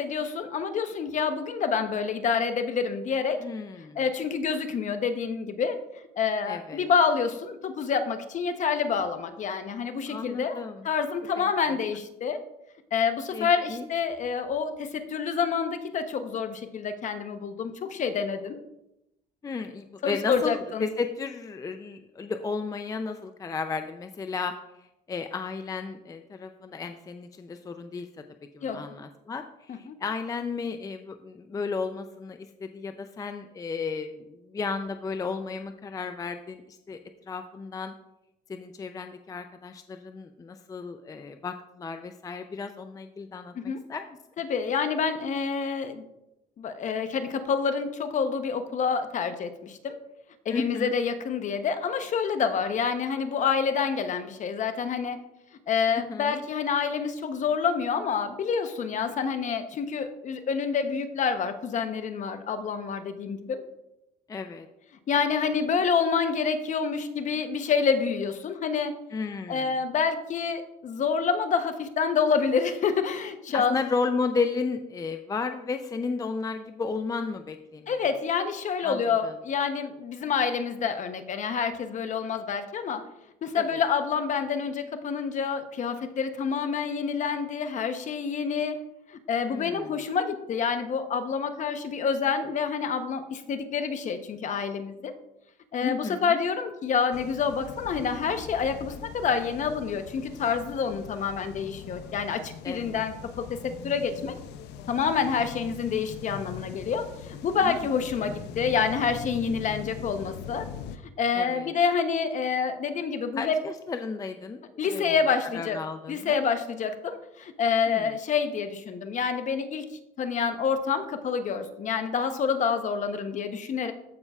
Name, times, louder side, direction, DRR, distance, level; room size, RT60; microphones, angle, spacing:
voice 1, 0.0-3.4 4.0-5.8 6.2-10.6 10.8-12.4 12.9-18.6 20.0-20.9 28.6-28.8 29.7-29.9 43.5-43.8 44.4-46.1 46.6-50.0 50.4-55.2 55.7-63.6 65.1-68.9 69.5-73.7 77.9-83.0 83.4-88.8 89.3-95.1 95.7-103.6 103.8-104.3 104.9-110.6 111.2-113.6 114.8-115.8 116.1-119.8 120.2-123.9, left 6 dB, 45° left, 8 dB, 0.8 m, -27 dB
voice 2, 3.4-4.0 6.5-6.9 10.1-10.9 11.4-11.8 13.3-13.9 19.4-28.1 28.5-37.0 37.3-37.9 38.5-44.1 50.5-50.9 55.9-56.4 64.3-64.7 69.1-69.8 73.5-77.9 78.8-79.4 83.5-83.8 89.4-90.0 95.8-96.4 102.6-103.0 107.6-107.7 111.3-111.7 113.4-115.2 115.5-116.4 117.9-118.1, left 4 dB, 20° left, 7 dB, 0.4 m, -33 dB
sound 1, 97.1-111.0, left 7 dB, 85° left, 0.6 m, -42 dB
14.5 x 5.4 x 2.3 m, 0.88 s
cardioid pair, 110°, 17 cm